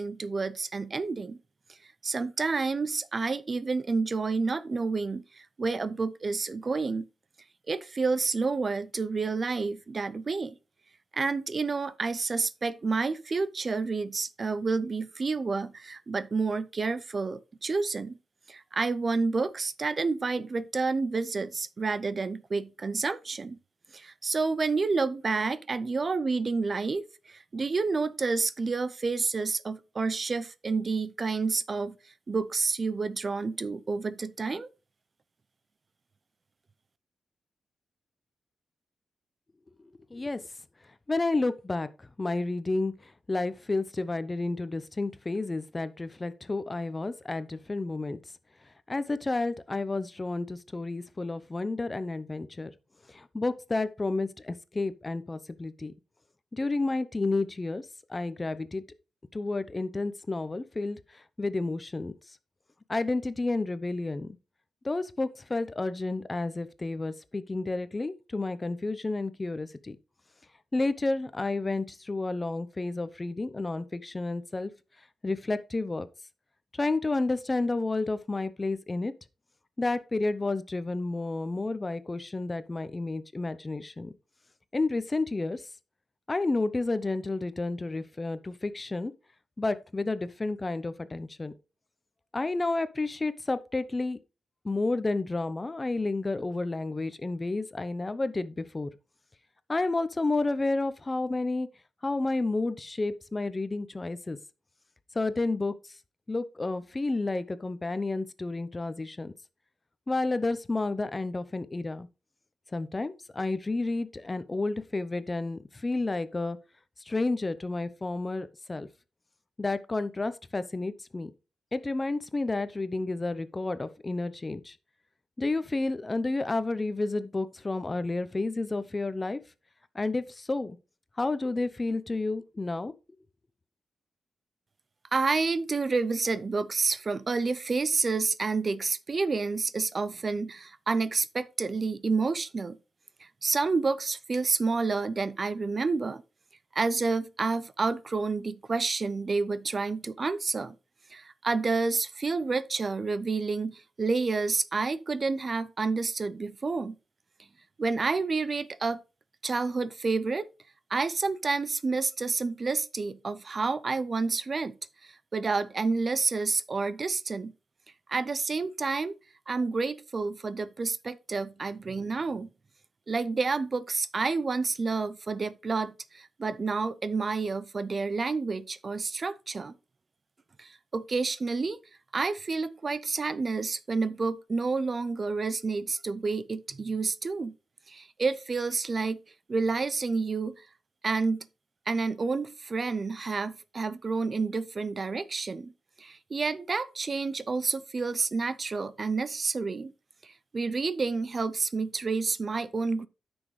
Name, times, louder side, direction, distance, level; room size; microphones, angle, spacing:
voice 1, 0.0-1.4 2.0-7.0 7.7-10.6 11.1-18.2 18.5-23.6 23.9-32.0 32.3-34.7 135.1-142.8 143.2-146.2 146.7-150.7 151.1-157.0 157.8-159.0 159.4-160.5 160.9-164.8 165.0-167.5 168.1-169.2 169.5-172.5 173.1-179.7 180.6-181.8 182.1-187.5 187.9-189.2 189.5-190.6 191.0-191.5 191.9-195.7 196.0-199.9 200.2-203.1, right 4 dB, 45° right, 0.5 m, -29 dB
voice 2, 39.9-40.4 41.1-48.2 48.9-52.7 53.1-55.9 56.5-58.8 59.3-62.1 62.9-64.3 64.8-70.0 70.7-74.7 75.2-76.1 76.7-79.1 79.8-84.1 84.7-85.6 86.3-89.1 89.6-91.5 92.3-94.2 94.6-98.9 99.7-101.7 102.0-104.4 105.1-105.7 106.3-109.3 110.1-112.1 112.7-116.6 117.0-118.9 119.6-121.3 121.7-124.8 125.4-129.4 129.9-130.8 131.2-132.9, left 2 dB, 30° left, 0.7 m, -31 dB
9.7 x 6.2 x 3.2 m
cardioid pair, 70°, 0 cm